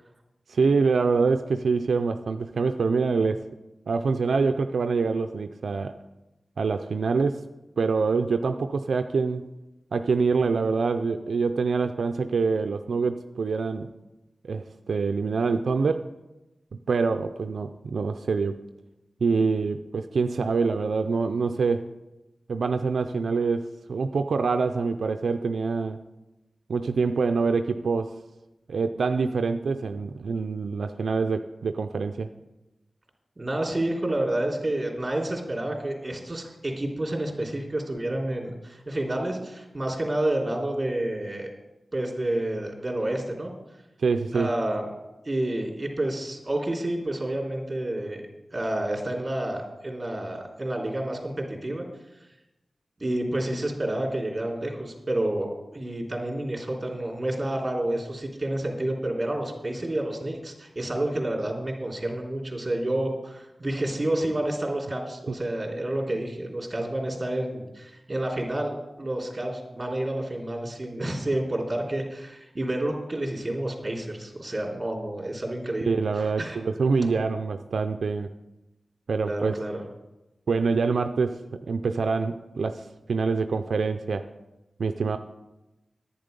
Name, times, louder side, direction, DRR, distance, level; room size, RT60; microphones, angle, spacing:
voice 1, 0.5-3.4 3.9-5.9 6.6-7.4 7.8-9.5 9.9-13.9 14.4-16.1 16.9-18.6 19.2-21.9 22.5-26.0 26.7-28.1 28.7-32.3 44.0-44.5 65.3-65.4 75.9-78.3 79.1-79.5 80.5-84.2 84.8-85.2, right 4 dB, 90° right, 8 dB, 0.4 m, -25 dB
voice 2, 33.4-41.5 41.9-43.5 44.3-44.9 45.2-48.2 48.5-51.8 53.0-76.0 76.4-76.6 79.3-79.8, right 1 dB, 30° right, -1 dB, 3.0 m, -29 dB
10.5 x 9.5 x 5.2 m, 0.99 s
wide cardioid pair, 65°, 0 cm